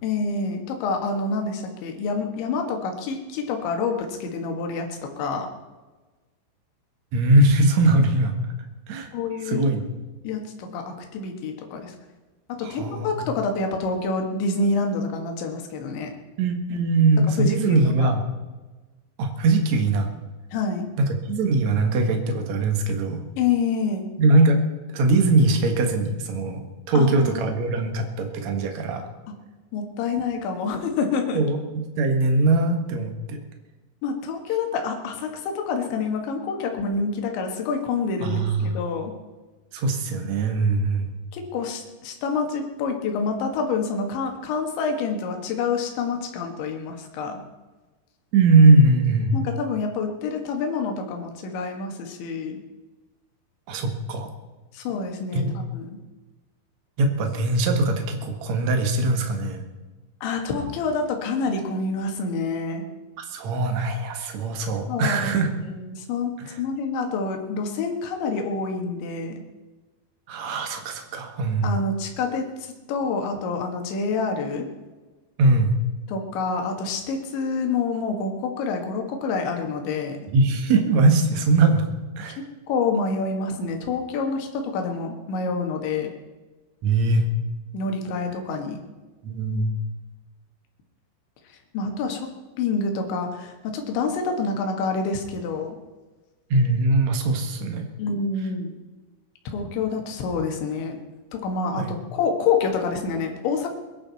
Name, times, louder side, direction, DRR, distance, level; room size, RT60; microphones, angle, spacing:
voice 1, 0.0-5.5 9.1-9.7 10.2-11.9 12.6-16.1 17.4-18.1 20.5-20.9 23.4-24.1 26.9-27.5 29.7-31.4 34.0-39.1 41.3-47.4 49.3-52.6 54.7-55.9 60.2-62.8 64.9-65.3 65.6-69.4 71.6-74.7 76.1-80.2 82.4-86.1 87.7-88.8 91.7-92.3 92.6-95.8 98.0-98.7 99.5-101.0 101.3-103.7, left 4 dB, 75° left, 3 dB, 4.0 m, -27 dB
voice 2, 7.1-8.4 8.9-9.1 9.5-9.8 12.6-13.2 16.4-18.2 19.2-20.1 21.0-23.2 24.2-24.6 24.9-26.6 26.9-29.1 31.3-33.4 38.2-38.8 39.7-41.1 48.3-49.4 53.7-54.3 55.3-55.5 57.0-59.6 63.2-65.5 66.5-66.6 70.3-71.8 75.4-75.7 80.3-81.9 82.2-82.4 86.8-87.3 89.2-89.7 96.5-97.9 101.7-101.9, right 2 dB, 60° right, 5 dB, 2.0 m, -21 dB
22.0 x 11.0 x 4.2 m, 1.2 s
omnidirectional pair, 5.4 m